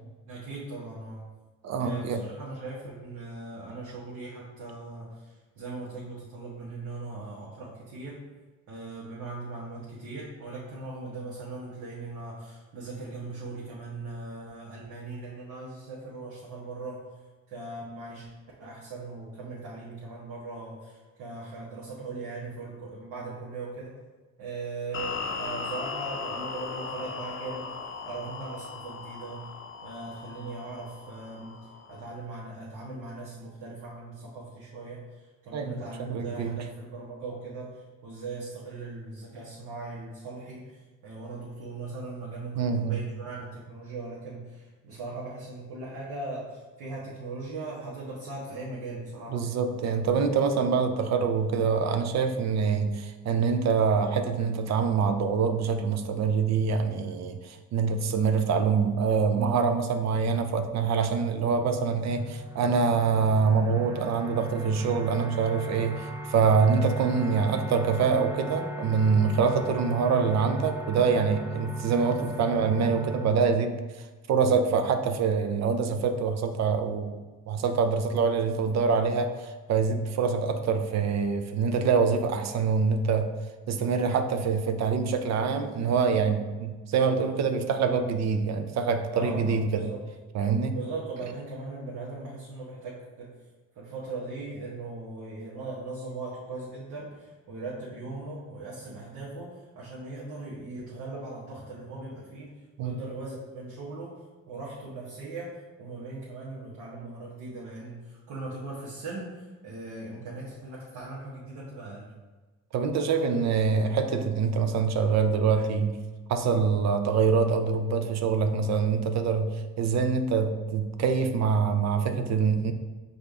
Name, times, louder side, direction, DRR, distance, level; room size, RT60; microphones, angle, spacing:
voice 1, 0.3-1.3 1.8-8.2 8.7-17.0 17.5-18.3 18.6-24.0 24.4-29.5 29.8-31.6 31.9-49.5 79.8-80.0 89.1-90.0 90.7-93.3 93.7-112.1, right 3 dB, 80° right, -6 dB, 1.1 m, -39 dB
voice 2, 1.6-2.2 35.5-36.6 42.6-43.0 49.3-77.2 77.5-83.3 83.7-89.9 90.3-90.8 102.8-103.0 112.7-116.0 116.3-122.7, right 5 dB, 60° right, 7 dB, 0.5 m, -25 dB
sound 1, 24.9-32.1, left 4 dB, 45° left, 0.5 m, -38 dB
sound 2, 61.2-73.3, right 1 dB, 10° right, 0.6 m, -39 dB
5.0 x 2.5 x 3.5 m, 1.3 s
cardioid pair, 90°, 30 cm